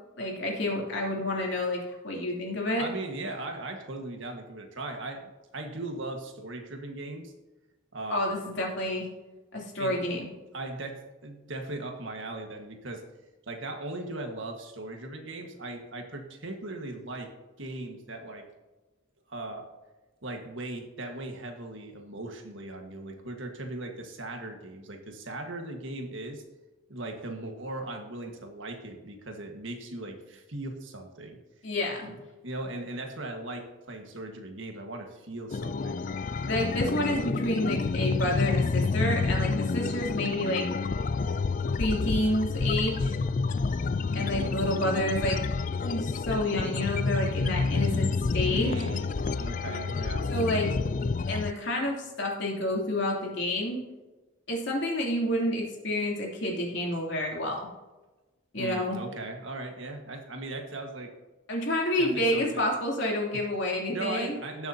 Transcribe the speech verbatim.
Like, I can't I would wanna know, like, what you think of I it. mean, yeah, I I'd totally be down to give it a try. I I do love story-driven games, uh Oh, this is definitely a story and game. I that's definitely up my alley then because, like, not only do I love story-driven games, I I particularly like games that, like, uh, like, weigh that weigh heavily emotionally on you, like, which are typically, like, the sadder games. Like, the sadder the game is, like, the more I'm willing to like it because it makes you, like, feel something. Yeah. You know, and and that's what I like playing story-driven games. I wanna feel something. Like, this one is between, like, a brother and a sister, and, like, the sister's maybe, like, pre-teens age, and, like, the little brother is, like, he's so young, you know, they're, like, in that innocent stage. Okay, yeah. So, like and the kind of stuff they go throughout the game is something that you wouldn't experience a kid to handle very well, you Mm, know? okay, alright, yeah. I I mean, that sounds like I'm trying to be definitely vague as something. possible so I don't give away No, I anything. I no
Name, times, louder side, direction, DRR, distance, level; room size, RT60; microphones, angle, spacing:
voice 1, 0.2-2.9 8.1-9.1 9.5-10.3 31.6-32.1 36.4-40.6 41.8-43.1 44.1-45.4 45.8-48.8 50.3-50.7 51.3-53.8 54.5-57.7 58.5-59.0 61.5-64.4, left 1 dB, 60° left, -2 dB, 3.0 m, -29 dB
voice 2, 2.8-7.3 7.9-8.4 9.8-10.0 10.5-13.0 13.5-18.5 19.3-19.7 20.2-26.4 26.9-31.4 32.0-36.0 48.4-50.3 58.5-61.1 62.0-62.6 63.9-64.7, right 2 dB, 65° right, 4 dB, 1.6 m, -38 dB
sound 1, 35.5-51.5, left 4 dB, 40° left, 0.3 m, -29 dB
18.5 x 6.9 x 2.8 m, 1.2 s
head